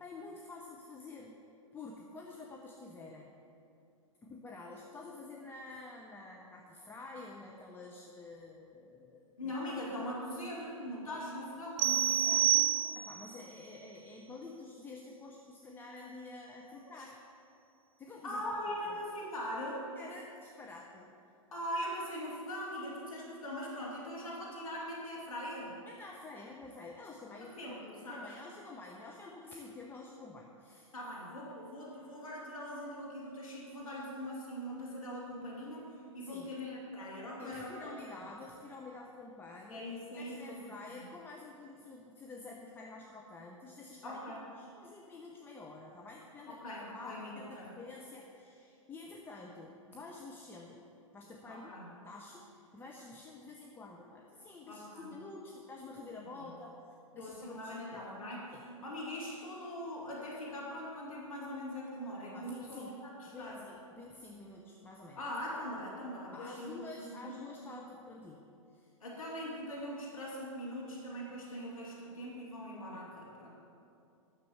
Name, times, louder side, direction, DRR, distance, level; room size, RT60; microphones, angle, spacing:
voice 1, 0.0-1.4 1.7-3.3 4.2-9.5 12.9-17.2 18.0-19.0 20.0-21.1 25.8-30.9 36.2-36.5 37.4-39.8 40.1-50.9 51.1-56.7 57.1-58.0 58.5-58.6 62.3-63.0 63.3-65.2 66.3-68.9, left 3 dB, 10° left, -1 dB, 0.8 m, -49 dB
voice 2, 9.4-12.7 17.0-17.1 18.2-19.9 21.5-25.8 27.4-28.4 30.9-35.9 36.1-38.0 39.7-41.0 44.0-44.4 46.5-47.7 51.5-51.9 54.7-55.1 56.4-56.5 57.1-58.5 58.8-63.6 65.2-67.5 69.0-73.5, equal, 80° left, -4 dB, 2.4 m, -41 dB
sound 1, 11.8-13.3, right 11 dB, 40° right, 0.4 m, -28 dB
10.5 x 6.8 x 7.1 m, 2.7 s
figure-of-eight pair, 105°, 18 cm